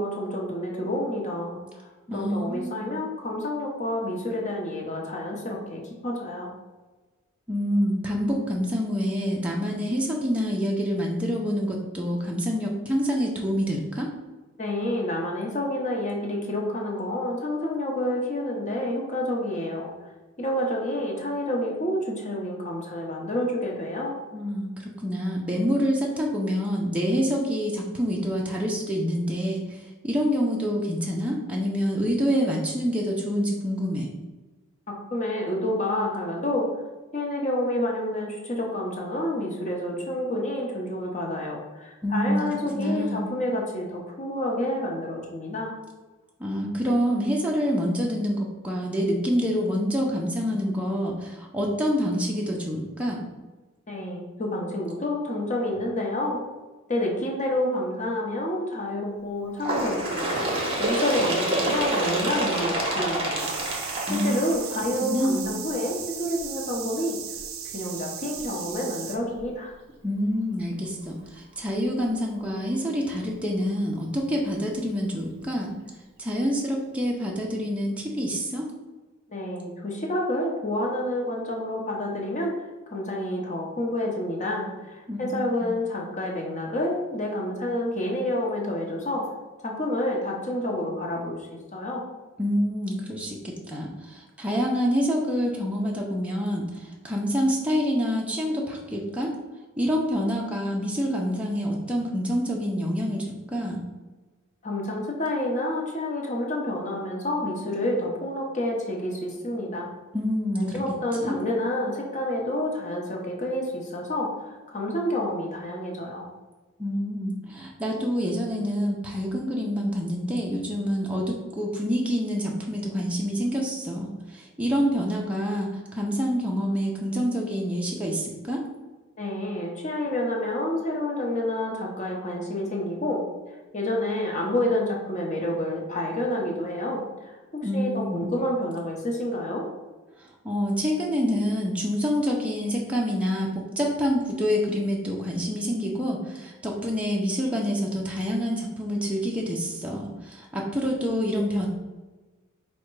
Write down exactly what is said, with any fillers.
점점 눈에 들어옵니다. 이런 경험이 음. 쌓이면 감상력과 미술에 대한 이해가 자연스럽게 깊어져요. 음, 반복 감상 후에 나만의 해석이나 이야기를 만들어 보는 것도 감상력 향상에 도움이 될까? 네, 나만의 해석이나 이야기를 기록하는 건 상상력을 키우는데 효과적이에요. 이런 과정이 창의적이고 주체적인 감상을 만들어주게 돼요. 아, 그렇구나. 메모를 쌓다 보면 내 해석이 작품 의도와 다를 수도 있는데 이런 경우도 괜찮아? 아니면 의도에 맞추는 게 더 좋은지 궁금해. 작품의 의도가 달라도 개인의 경험이 반영된 주체적 감상은 미술에서 충분히 존중을 받아요. 음, 다양한 해석이 그렇구나. 작품의 가치를 더 풍부하게 만들어줍니다. 아, 그럼 해설을 먼저 듣는 것과 내 느낌대로 먼저 감상하는 거 어떤 방식이 더 좋을까? 네, 두 방식 모두 장점이 있는데요. 내 느낌대로 감상하면 자유롭고 창의적이지만 의사를 먼저 듣면 오해나 오해가 생깁니다. 실제로 아, 자유로운 그렇구나. 감상 후에 해설해주는 방법이 균형 잡힌 경험을 만들어줍니다. 음, 알겠어. 자유 감상과 해설이 다를 때는 어떻게 받아들이면 좋을까? 자연스럽게 받아들이는 팁이 있어? 네, 두 시각을 보완하는 관점으로 받아들이면 감상이 더 풍부해집니다. 음. 해석은 작가의 맥락을, 내 감상은 개인의 경험을 더해줘서 작품을 다층적으로 바라볼 수 있어요. 음, 그럴 수 있겠다. 다양한 해석을 경험하다 보면 감상 스타일이나 취향도 바뀔까? 이런 변화가 미술 감상에 어떤 긍정적인 영향을 줄까? 감상 스타일이나 취향이 점점 변화하면서 미술을 더 폭넓게 즐길 수 있습니다. 음, 관심 없던 그러겠지. 장르나 색감에도 자연스럽게 끌릴 수 있어서 감상 경험이 다양해져요. 음, 나도 예전에는 밝은 그림만 봤는데 요즘은 어둡고 분위기 있는 작품에도 관심이 생겼어. 이런 변화가 감상 경험에 긍정적인 예시가 있을까? 네, 취향이 변하면 새로운 장르나 작가에 관심이 생기고 예전에 안 보이던 작품의 매력을 발견하기도 해요. 혹시 더 음. 궁금한 변화가 있으신가요? 어, 최근에는 중성적인 색감이나 복잡한 구도의 그림에도 관심이 생기고, 덕분에 미술관에서 더 다양한 작품을 즐기게 됐어. 앞으로도 이런 변,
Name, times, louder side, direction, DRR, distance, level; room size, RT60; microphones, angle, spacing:
voice 1, 0.0-6.5 14.6-19.9 20.4-24.2 35.1-36.7 37.1-45.7 53.9-56.4 56.9-60.3 60.8-63.5 64.1-67.2 67.6-69.8 79.3-82.5 82.9-89.2 89.6-92.0 104.6-109.9 110.6-116.3 129.2-133.2 133.7-139.7, left 1 dB, 35° left, -1 dB, 0.8 m, -29 dB
voice 2, 2.1-2.9 7.5-14.1 24.3-34.1 42.0-42.5 42.7-43.3 46.4-53.2 64.1-64.3 65.0-65.5 70.0-75.7 76.2-78.7 85.1-85.8 92.4-99.3 99.8-103.8 110.1-110.9 111.2-111.4 116.8-128.6 137.6-138.3 140.2-151.7, equal, 5° right, -3 dB, 0.5 m, -27 dB
Bird, 59.6-65.0 65.9-66.0 66.4-66.5 67.4-67.5 68.4-68.5 69.4-69.5, right 1 dB, 25° right, 0.8 m, -27 dB
sound 1, 63.4-69.2, right 8 dB, 75° right, 0.5 m, -37 dB
4.8 x 2.2 x 4.6 m, 1.2 s
head